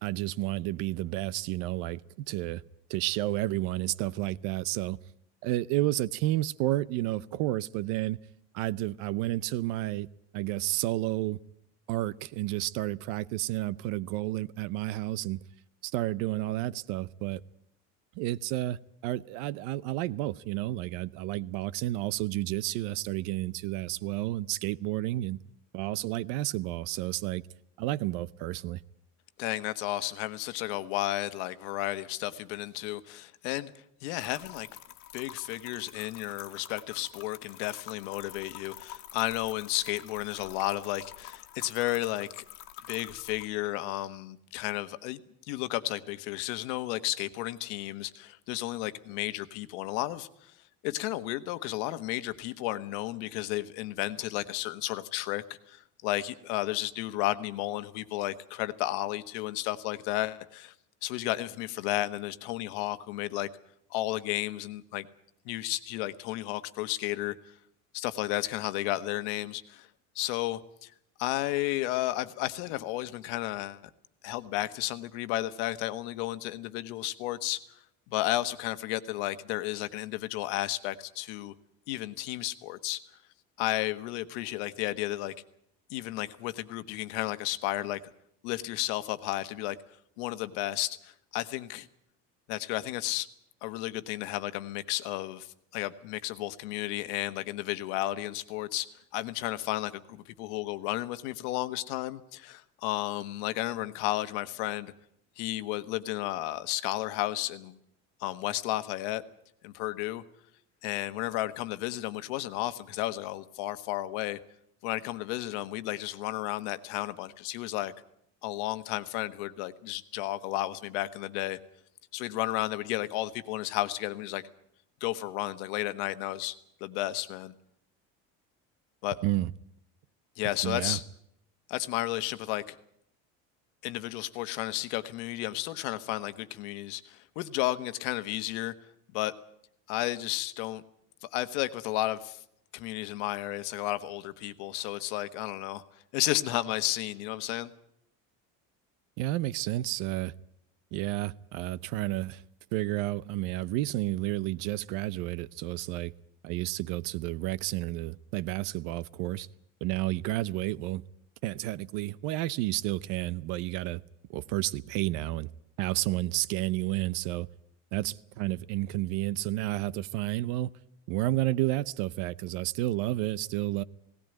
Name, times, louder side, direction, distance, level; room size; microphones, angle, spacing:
voice 1, 0.0-2.6 2.9-5.0 5.4-8.2 8.5-10.1 10.3-11.4 11.9-15.4 15.8-17.4 18.2-25.4 25.7-27.4 27.8-28.8 129.2-129.5 130.6-131.0 149.2-150.3 150.9-152.4 152.7-156.1 156.4-159.5 159.8-161.0 161.4-164.0 164.3-165.5 165.8-167.5 167.9-170.7 171.1-173.8, right 16 dB, 65° right, 0.8 m, -31 dB
voice 2, 29.4-33.7 34.0-34.7 35.1-42.4 42.9-45.2 45.5-50.5 50.8-60.7 61.0-63.5 63.9-65.1 65.4-67.3 67.9-69.9 70.1-70.9 71.2-73.8 74.2-77.6 78.1-81.5 81.9-83.0 83.6-85.3 85.9-88.0 88.4-89.8 90.2-91.9 92.5-93.3 93.6-98.9 99.1-104.9 105.4-107.8 108.2-109.2 109.6-110.2 110.8-114.4 114.8-117.9 118.4-121.6 122.1-124.4 125.0-127.5 129.0-129.2 130.4-131.0 131.7-132.8 133.8-138.7 139.1-139.3 139.9-140.8 141.2-142.4 142.7-145.8 146.1-147.7, left 16 dB, 80° left, 1.4 m, -33 dB
sound 1, 34.2-43.5, left 13 dB, 65° left, 1.6 m, -48 dB
18.0 x 17.5 x 9.1 m
cardioid pair, 175°, 35 cm